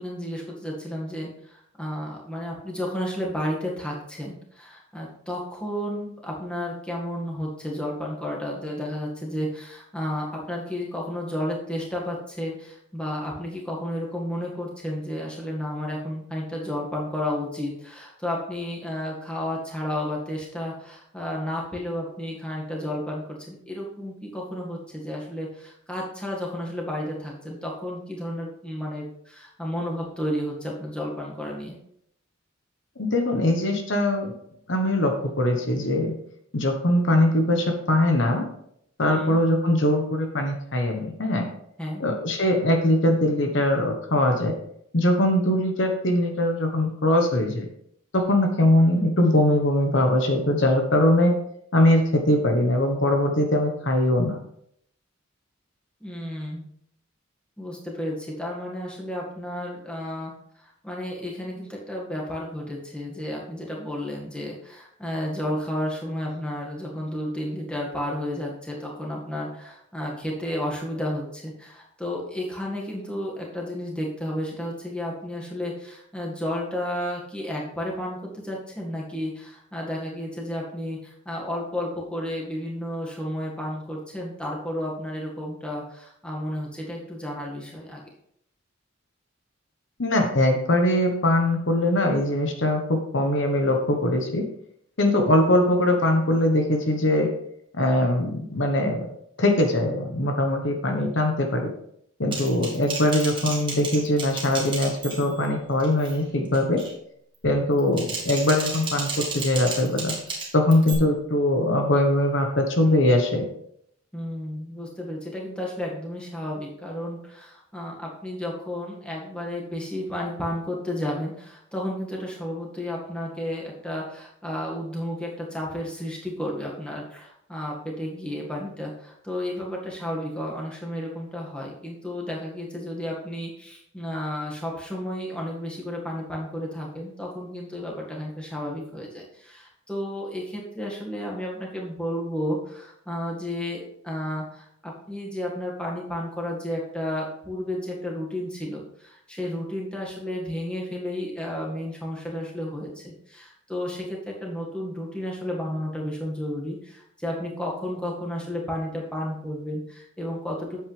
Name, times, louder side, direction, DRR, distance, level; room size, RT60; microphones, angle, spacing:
voice 1, 0.0-31.8 39.1-39.4 41.8-42.0 56.0-56.6 57.6-88.0 114.1-160.9, left 1 dB, 5° left, -3 dB, 1.8 m, -32 dB
voice 2, 33.0-34.3 34.7-36.1 36.5-38.5 39.0-41.5 42.0-44.5 44.9-47.7 48.1-51.3 51.7-54.4 90.0-94.4 95.0-97.3 97.7-99.1 99.4-101.7 102.2-106.8 107.4-110.1 110.5-113.4, left 1 dB, 60° left, 4 dB, 1.1 m, -22 dB
Typing, 102.3-105.5 105.8-106.2 106.5-106.9 107.7-110.9, right 4 dB, 25° right, 2.1 m, -33 dB
8.9 x 8.0 x 3.4 m, 0.72 s
head